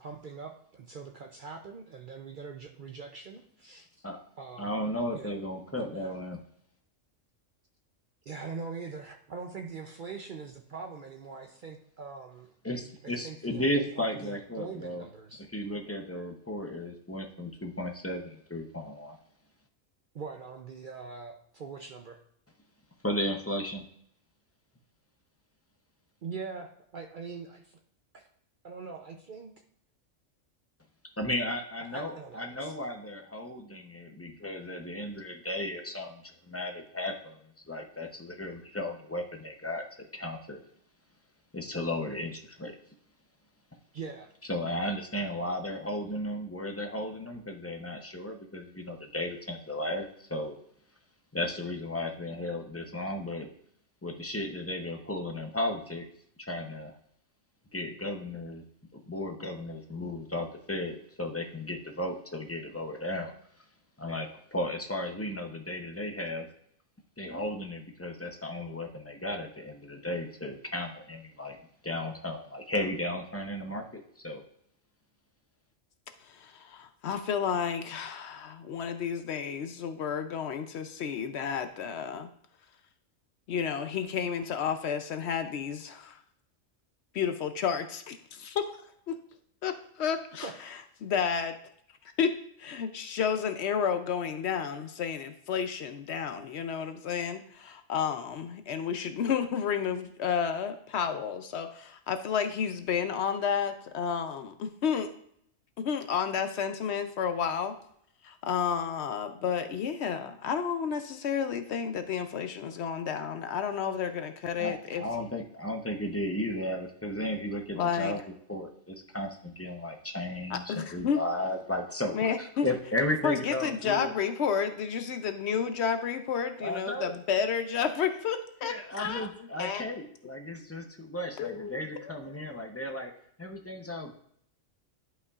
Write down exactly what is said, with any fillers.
pumping up until the cuts happen, and then we get a rejection. I, um, I don't know if they're going to cut that one. Yeah, I don't know either. I don't think the inflation is the problem anymore. I think um, it's, it's, think it did spike back up, though. If you look at the report, it went from two point seven to three point one. What, on the, uh, for which number? For the inflation. Yeah, I, I mean, I, I don't know. I think. I mean, I, I know I, I know why they're holding it, because at the end of the day, if something dramatic happens, like that's literally the only weapon they got to counter is to lower the interest rates. Yeah. So I understand why they're holding them, where they're holding them, because they're not sure, because, you know, the data tends to lag. So that's the reason why it's been held this long. But with the shit that they've been pulling in politics, trying to get governors, board governors removed off the Fed so they can get the vote to get it lower down. I'm like, as far as we know, the data they have, they're holding it because that's the only weapon they got at the end of the day to counter any like downturn, like heavy downturn in the market. So I feel like one of these days we're going to see that, uh, you know, he came into office and had these beautiful charts that shows an arrow going down saying inflation down, you know what I'm saying? Um, and we should move, remove uh, Powell. So I feel like he's been on that um, on that sentiment for a while. Uh, but yeah, I don't necessarily think that the inflation is going down. I don't know if they're gonna cut it. I, if, I don't think I don't think it did either. Because then if you look at like, the jobs report, it's constantly getting like changed and revised. Like so, man, if everything forget the job good, report. Did you see the new job report? You know, know the better job report. I just I can't. Like it's just too much. Like the data coming in, like they're like everything's out.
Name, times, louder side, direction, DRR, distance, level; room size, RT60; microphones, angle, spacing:
voice 1, 0.0-4.1 4.4-4.8 5.1-5.4 5.8-6.1 8.3-12.5 12.8-13.6 14.0-15.4 20.1-22.2 26.2-27.8 28.1-28.3 28.6-29.5 31.9-32.8 43.9-44.3 90.4-90.6, right 5 dB, 55° right, 4 dB, 0.6 m, -42 dB
voice 2, 4.6-6.4 12.6-15.0 15.4-19.2 23.0-23.9 31.2-39.8 40.1-40.6 41.5-42.7 44.5-50.6 51.3-53.5 54.0-56.1 56.4-56.9 57.7-58.6 58.9-63.3 64.0-66.5 67.2-71.6 71.8-74.4 114.6-118.2 118.5-124.1 126.6-127.2 128.6-133.1 133.4-134.1, left 1 dB, 20° left, 3 dB, 0.4 m, -35 dB
voice 3, 76.3-82.3 83.5-86.2 87.1-88.7 89.1-89.2 89.6-90.5 91.0-91.6 92.2-105.1 105.8-107.8 108.2-115.0 117.8-118.1 120.5-121.2 122.1-122.7 123.2-129.3 129.6-129.8 131.4-132.1, left 7 dB, 65° left, 9 dB, 0.8 m, -31 dB
11.0 x 5.4 x 2.4 m, 0.69 s
omnidirectional pair, 1.3 m